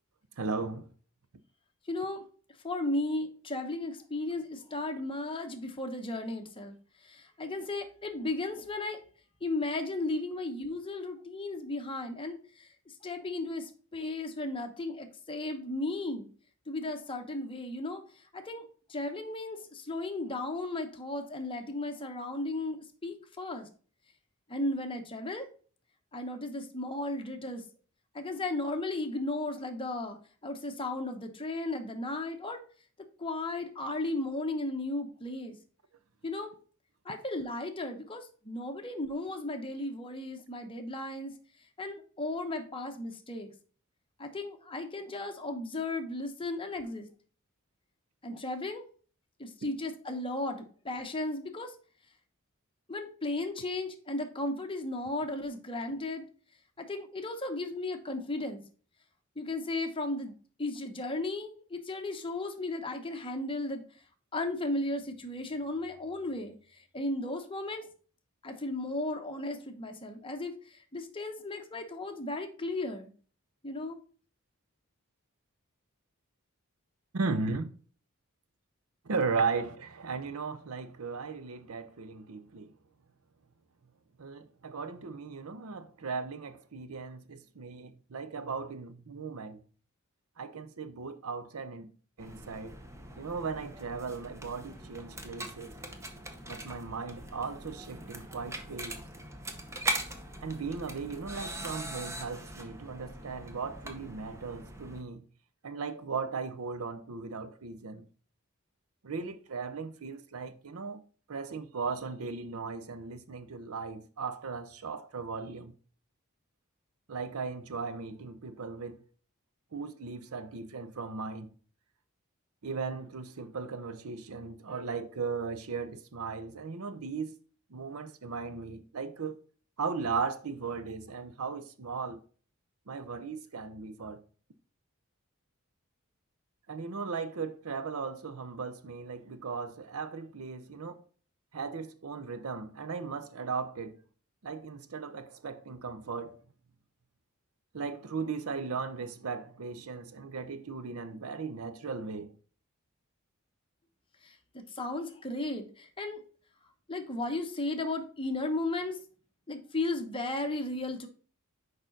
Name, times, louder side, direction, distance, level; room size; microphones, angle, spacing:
voice 1, 0.4-0.9 77.1-77.7 79.0-82.7 84.2-89.6 90.4-92.8 93.2-95.7 96.5-99.0 100.4-105.2 105.6-108.1 109.0-111.0 111.3-115.7 117.1-119.0 119.7-121.5 122.6-127.3 127.7-129.4 129.8-132.2 132.9-134.2 136.7-141.0 141.5-144.0 144.4-146.4 147.7-152.3, right 4 dB, 80° right, 0.7 m, -37 dB
voice 2, 1.9-2.2 2.6-6.7 7.0-9.0 9.4-12.7 13.0-16.3 16.7-18.0 18.3-18.6 18.9-23.7 24.5-25.5 26.1-27.6 28.1-30.2 30.4-32.6 33.2-35.6 36.2-36.5 37.0-41.4 41.8-43.5 44.2-47.1 48.2-48.8 49.4-51.7 52.9-56.2 56.8-58.6 59.4-60.3 60.6-63.8 64.3-66.5 66.9-67.9 68.4-70.5 70.9-73.1 73.6-74.0 154.2-156.2 156.9-159.0 159.5-161.1, left 2 dB, 25° left, 0.9 m, -35 dB
sound 1, 92.2-105.0, right 2 dB, 15° right, 0.8 m, -41 dB
6.3 x 5.0 x 3.9 m
head